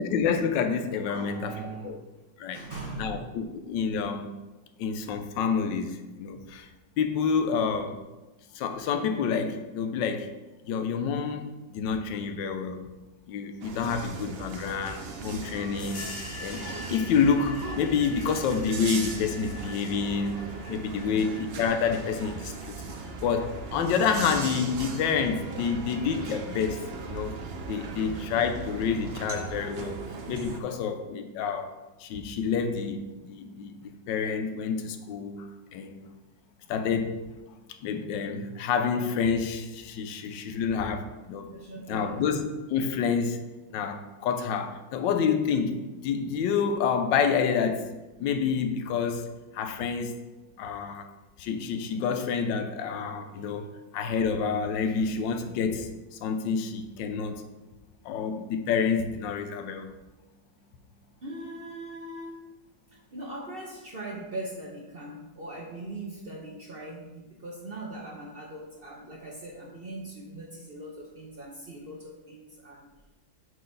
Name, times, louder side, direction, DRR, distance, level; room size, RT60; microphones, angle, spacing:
voice 1, 0.0-1.5 1.8-2.0 2.4-2.6 3.0-4.3 4.8-6.7 7.0-8.0 8.5-10.3 10.7-12.8 13.3-16.1 16.4-16.6 16.9-20.4 20.7-22.9 23.2-27.4 27.7-30.0 30.3-36.0 36.7-37.2 37.8-41.5 41.9-43.5 43.7-47.9 48.2-49.3 49.5-50.2 50.6-51.1 51.4-53.7 53.9-55.9 56.2-57.5 58.0-59.9, left 6 dB, 80° left, 8 dB, 1.3 m, -28 dB
voice 2, 1.1-1.9 2.5-3.3 21.0-21.3 27.9-28.4 41.5-42.3 61.2-62.6 63.1-72.9, right 2 dB, 50° right, -2 dB, 0.7 m, -40 dB
sound 1, 13.6-30.6, right 4 dB, 90° right, 0.5 m, -38 dB
sound 2, 15.8-24.1, left 4 dB, 65° left, 0.8 m, -45 dB
7.8 x 3.9 x 3.9 m, 1.1 s
omnidirectional pair, 2.0 m